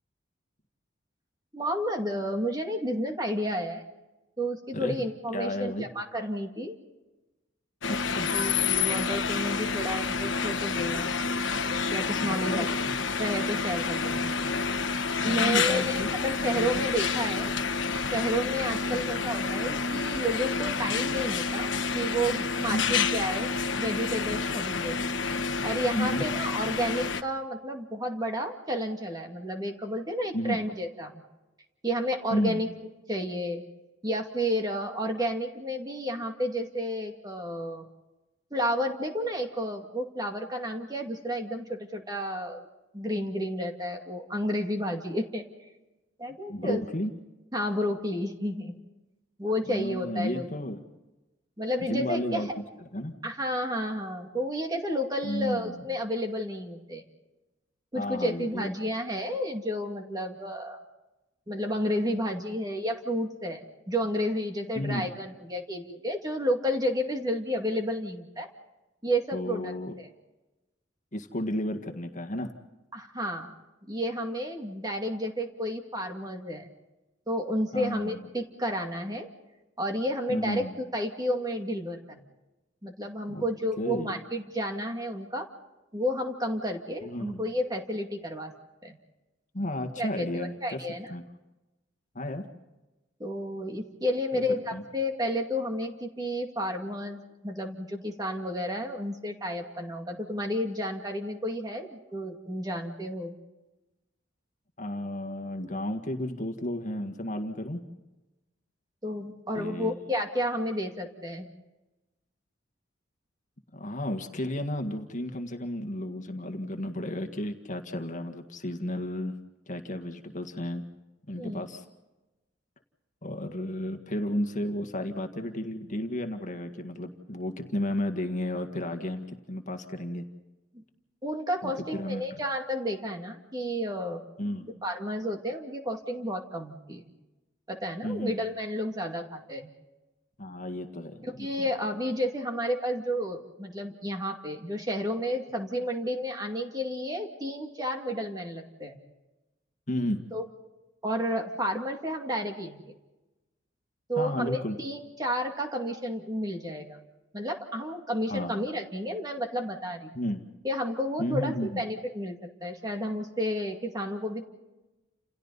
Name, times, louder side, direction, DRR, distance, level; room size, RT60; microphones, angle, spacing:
voice 1, 1.5-3.8 4.4-6.8 8.3-11.1 11.9-12.7 13.2-14.3 15.2-17.5 18.1-25.0 25.6-31.1 31.8-32.7 33.1-33.6 34.0-37.9 38.5-42.6 42.9-45.5 46.2-46.8 47.5-48.8 49.4-50.5 51.6-52.4 53.2-57.0 57.9-60.8 61.5-63.6 63.9-68.5 69.0-69.7 70.0-70.1 72.9-73.5 73.9-76.7 77.3-79.3 79.8-80.6 80.9-82.2 82.8-85.5 85.9-88.5 88.8-89.0 90.0-91.1 93.2-103.3 109.0-111.5 121.4-121.6 130.7-130.8 131.2-134.2 134.8-137.1 137.7-139.7 141.2-149.0 150.3-150.4 151.0-152.9 154.1-157.0 157.3-160.2 160.6-164.4, equal, 20° right, 3 dB, 2.4 m, -31 dB
voice 2, 5.3-5.9 7.8-8.3 12.2-12.8 15.2-16.1 16.5-16.8 18.9-19.1 22.7-23.0 25.9-26.3 30.3-30.6 32.3-32.6 46.5-47.1 49.7-50.8 51.8-52.6 52.9-53.2 55.2-55.8 57.9-58.7 64.7-65.1 69.3-70.0 71.1-72.5 77.7-78.2 80.3-80.8 83.3-83.4 83.8-84.1 87.0-87.4 89.5-90.8 91.1-91.2 92.1-92.4 94.7-94.8 104.8-107.8 109.6-109.9 113.7-119.3 119.7-120.8 121.3-121.9 123.2-130.3 131.6-132.4 134.4-134.7 138.0-138.4 140.4-141.7 149.9-150.2 154.2-154.8 158.3-158.5 160.1-160.4 161.2-161.8, left 1 dB, 40° left, 5 dB, 1.9 m, -33 dB
sound 1, 7.8-27.2, left 5 dB, 70° left, 1.2 m, -29 dB
30.0 x 28.5 x 4.1 m, 1.1 s
head